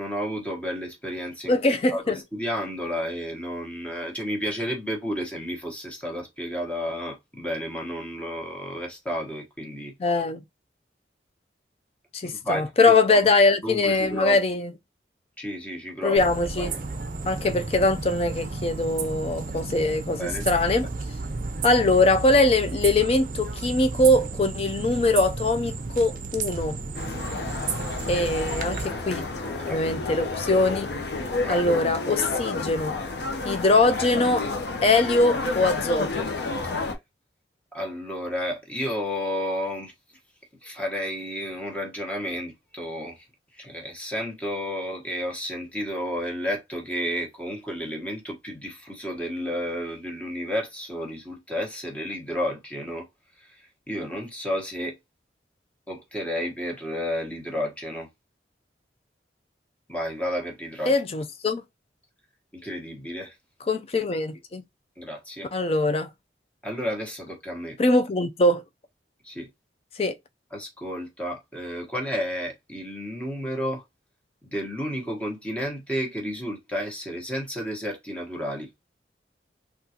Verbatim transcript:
Non ho avuto belle esperienze in Ok. passato studiandola e non, cioè mi piacerebbe pure se mi fosse stata spiegata bene, ma non lo è stato e quindi Eh, ci vai, sta. Però ci vabbè, provo. dai, alla Comunque ci fine provo. magari Sì, sì, ci provo. proviamoci. Anche perché tanto non è che chiedo cose, cose Bene. strane. Allora, qual è l'e- l'elemento chimico con il numero atomico uno? E anche qui, ovviamente, le opzioni. Allora, ossigeno, idrogeno, elio o azoto? Allora, io farei un ragionamento, cioè, essendo che ho sentito e letto che comunque l'elemento più diffuso del- dell'universo risulta essere l'idrogeno, io non so se opterei per eh, l'idrogeno. Vai, vada per È l'idrogeno. giusto. Incredibile. Complimenti. Grazie. Allora, Allora adesso tocca a me. primo punto. Sì. Sì. Ascolta, eh, qual è il numero dell'unico continente che risulta essere senza deserti naturali?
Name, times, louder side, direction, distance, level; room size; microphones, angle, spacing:
voice 1, 0.0-1.6 1.9-9.9 12.2-13.2 13.6-14.4 15.4-16.3 16.6-16.8 20.2-20.5 27.3-27.5 27.8-28.1 28.9-29.8 31.4-31.7 33.5-33.6 37.7-39.9 40.6-43.2 43.5-53.1 53.4-55.0 55.9-58.1 59.9-61.0 62.5-63.4 65.0-65.5 66.6-67.7 69.2-69.5 70.5-73.8 74.5-78.7, equal, 10° left, 1.1 m, -32 dB
voice 2, 1.5-2.2 10.0-10.4 12.1-14.7 16.0-16.7 17.2-20.9 21.6-26.8 28.1-29.2 29.7-30.9 31.5-33.0 33.5-34.4 34.8-36.3 60.9-61.6 63.7-64.6 65.5-66.1 67.8-68.6 70.0-70.2, left 2 dB, 35° left, 0.4 m, -22 dB
sound 1, 16.2-28.9, right 4 dB, 50° right, 0.5 m, -33 dB
sound 2, 26.9-36.9, left 3 dB, 75° left, 0.7 m, -30 dB
3.7 x 2.4 x 2.8 m
head